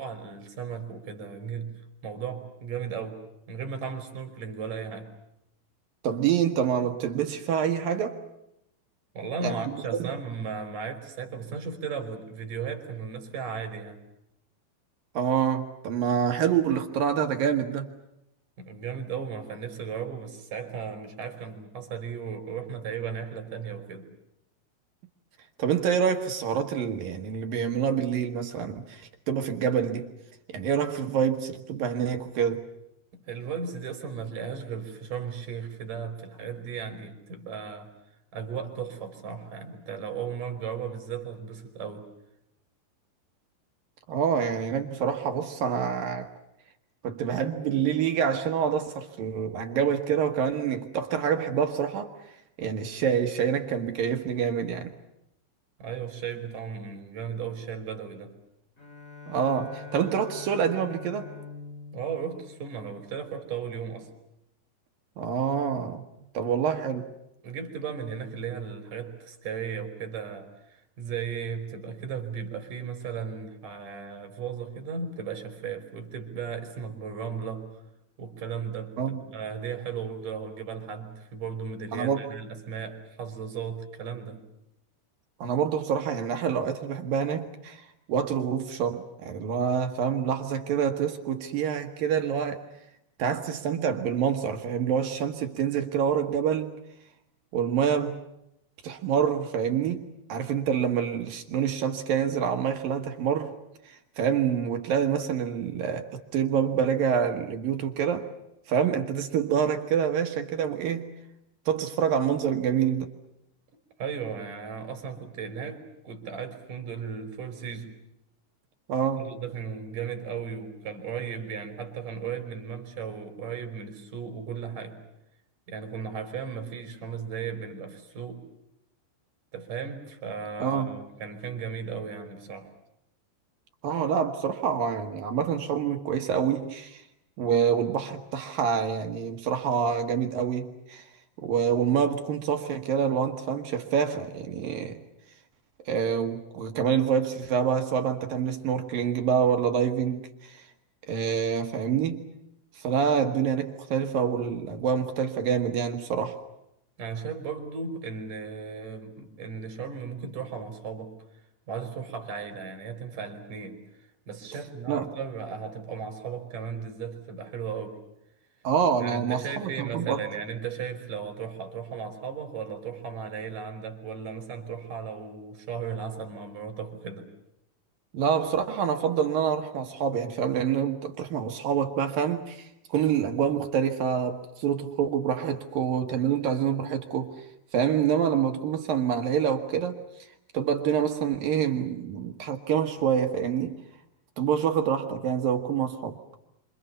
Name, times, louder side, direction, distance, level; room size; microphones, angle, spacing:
voice 1, 0.0-3.2 3.5-5.1 9.1-14.0 18.6-24.1 33.1-37.9 38.3-42.1 55.8-58.3 61.9-64.1 67.4-77.8 78.2-84.4 114.0-118.0 119.1-125.0 125.7-128.5 129.5-132.7 157.0-161.2 161.7-163.8 164.3-168.0 169.0-177.3, right 6 dB, 45° right, 5.0 m, -36 dB
voice 2, 6.0-8.2 9.4-10.2 15.1-17.9 25.6-30.1 30.5-32.6 44.1-46.3 47.0-52.1 52.6-54.9 59.3-61.3 65.2-66.0 66.3-67.1 79.0-79.2 81.9-82.2 85.4-92.6 93.2-96.7 97.5-98.2 98.8-103.5 103.9-108.3 108.7-111.1 111.7-113.1 118.9-119.3 130.6-131.0 133.8-137.0 137.4-141.1 141.4-145.0 145.9-150.7 151.1-152.3 152.8-156.4 164.9-165.1 168.6-170.2 178.1-187.5 187.7-190.0 190.5-193.8 194.4-196.2, right 8 dB, 65° right, 2.5 m, -27 dB
Bowed string instrument, 58.8-63.4, left 5 dB, 15° left, 2.9 m, -44 dB
28.5 x 27.0 x 6.9 m
omnidirectional pair, 5.6 m